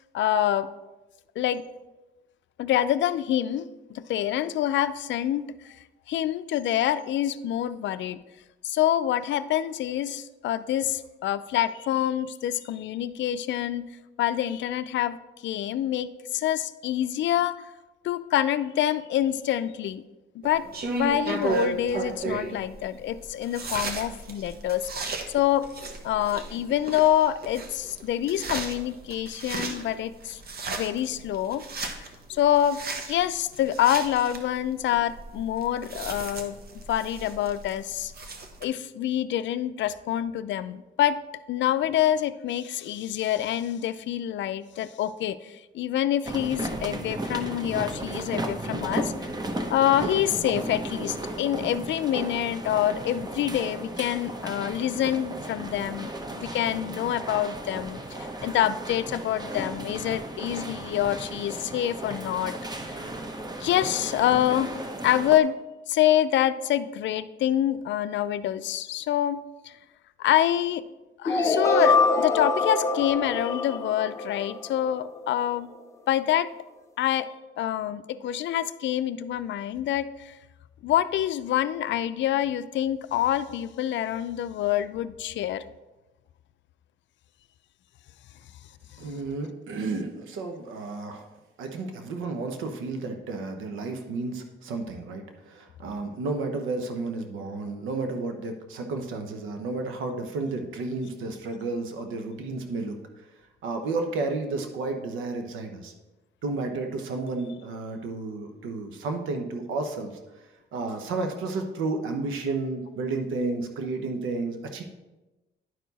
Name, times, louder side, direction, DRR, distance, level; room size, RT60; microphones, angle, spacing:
voice 1, 0.1-0.7 1.4-1.6 2.6-5.8 6.1-8.2 8.6-13.9 14.2-15.2 15.4-17.6 18.0-20.0 20.3-20.7 20.9-25.7 26.0-30.4 30.7-31.6 32.0-32.1 32.3-36.6 36.9-38.1 38.6-41.2 41.5-49.1 49.7-62.6 62.8-63.0 63.6-64.7 65.0-65.6 65.9-69.7 70.2-70.8 71.2-75.7 76.1-76.5 77.0-77.3 77.6-80.4 80.8-85.6, left 11 dB, 65° left, 13 dB, 0.4 m, -26 dB
sound 1, 20.4-38.6, right 3 dB, 50° right, 1.0 m, -35 dB
sound 2, 46.3-65.4, right 1 dB, 20° right, 0.9 m, -35 dB
sound 3, 71.3-75.2, left 3 dB, 15° left, 0.7 m, -24 dB
voice 2, 89.0-91.2 91.6-103.3 103.6-105.9 106.4-110.2 110.7-114.8, right 3 dB, 85° right, 5 dB, 0.9 m, -32 dB
10.5 x 4.6 x 4.0 m, 1.1 s
cardioid pair, 90°, 20 cm